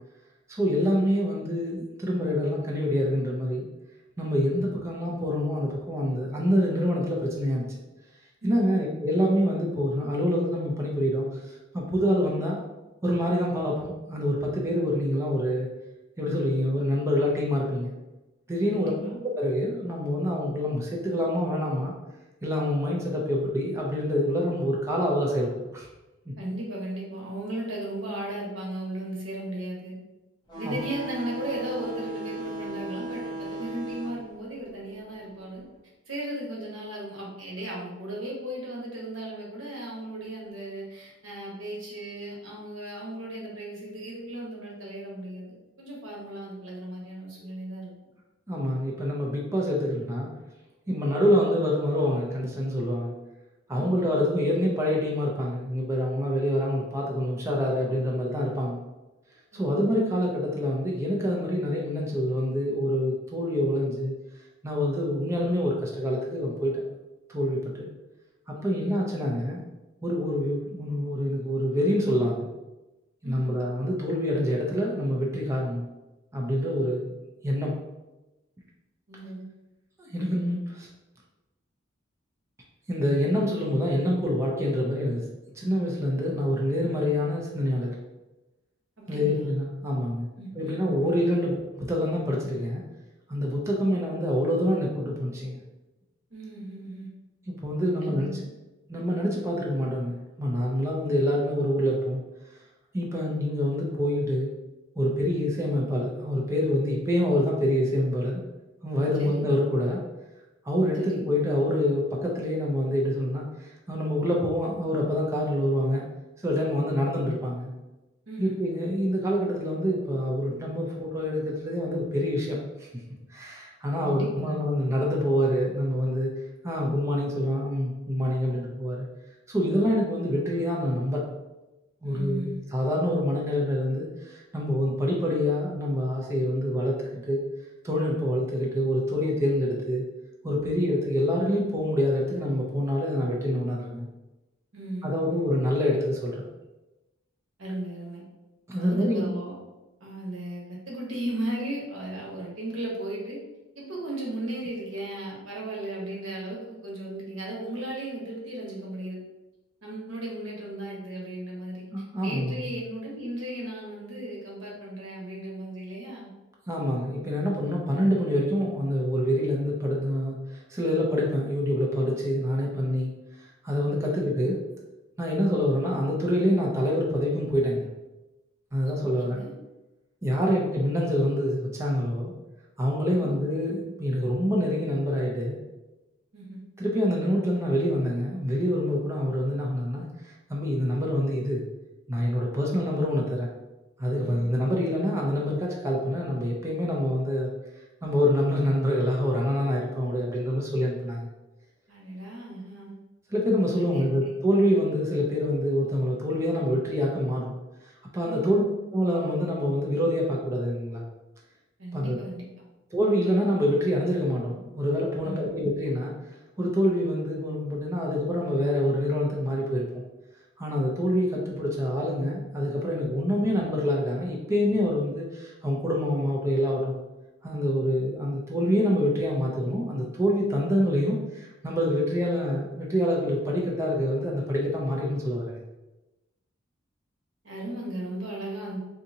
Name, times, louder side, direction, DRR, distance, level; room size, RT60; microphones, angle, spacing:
voice 1, 0.5-3.6 4.2-7.7 8.4-12.6 13.0-15.7 16.2-17.9 18.5-18.9 19.2-21.9 22.4-25.9 30.6-30.8 48.5-50.3 50.9-53.1 53.7-58.8 59.5-64.1 64.6-66.8 67.3-67.9 68.5-69.6 70.0-72.5 73.2-75.9 76.3-77.1 77.4-77.8 80.0-80.9 82.9-85.2 85.6-87.9 89.1-90.3 90.6-92.8 93.3-95.6 97.5-98.3 98.9-102.2 102.9-104.5 105.0-108.4 108.8-110.0 110.6-116.0 116.4-117.7 118.4-122.9 123.3-126.3 126.6-129.1 129.5-131.3 132.0-137.4 137.8-140.0 140.4-144.1 145.0-146.5 148.7-149.4 161.9-162.7 166.7-173.1 173.4-174.6 175.2-177.9 178.7-179.4 180.2-182.3 182.8-185.6 186.8-191.6 192.1-193.5 194.0-197.5 198.0-201.3 203.3-207.5 207.8-208.6 208.9-211.0 211.9-212.2 212.9-216.1 216.6-220.0 220.6-227.0 227.4-235.6, equal, 15° right, -3 dB, 0.4 m, -26 dB
voice 2, 8.4-8.8 18.7-19.2 26.4-29.9 30.5-35.6 36.1-47.9 53.7-54.1 59.5-59.8 68.5-69.1 73.2-73.5 79.1-79.4 89.0-89.5 90.4-91.1 96.3-97.1 98.0-98.5 109.2-109.5 111.0-111.2 118.3-118.6 124.0-124.7 132.0-132.6 144.7-145.4 147.6-148.2 148.7-149.6 150.0-153.4 153.7-159.2 159.8-161.8 162.2-166.3 174.0-174.3 179.0-179.5 180.3-181.0 183.1-183.4 186.3-186.6 194.1-194.5 201.9-202.9 203.7-204.3 208.2-208.6 211.8-212.5 215.2-215.6 237.4-238.8, right 1 dB, 85° right, -3 dB, 1.1 m, -36 dB
sound 1, 30.5-35.6, right 1 dB, 20° left, 0.8 m, -37 dB
3.7 x 2.7 x 2.7 m, 1.0 s
head